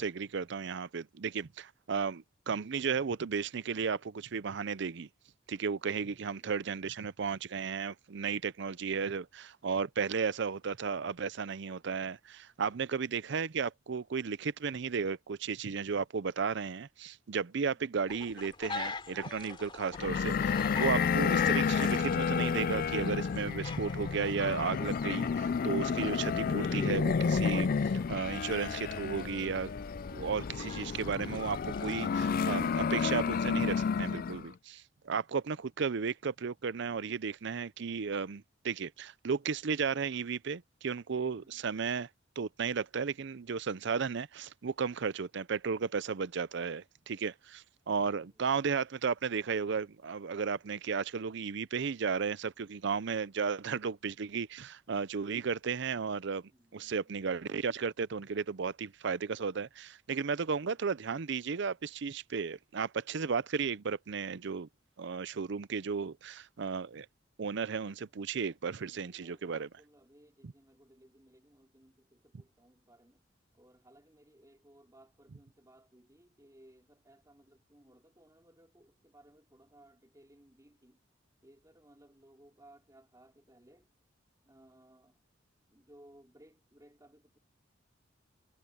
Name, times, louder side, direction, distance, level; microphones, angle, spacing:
voice 1, 0.0-5.1 5.5-29.7 30.1-42.1 42.4-64.7 65.0-67.1 67.4-69.7, right 5 dB, 65° right, 0.5 m, -34 dB
voice 2, 8.7-9.1 41.4-41.6 48.1-48.5 56.5-57.1 68.6-73.2 73.5-81.0 81.4-83.9 84.4-85.2 85.7-87.4, right 1 dB, 15° right, 3.9 m, -61 dB
sound 1, 18.1-31.9, left 3 dB, 25° left, 3.0 m, -46 dB
sound 2, 19.9-34.5, left 6 dB, 45° left, 0.4 m, -31 dB
head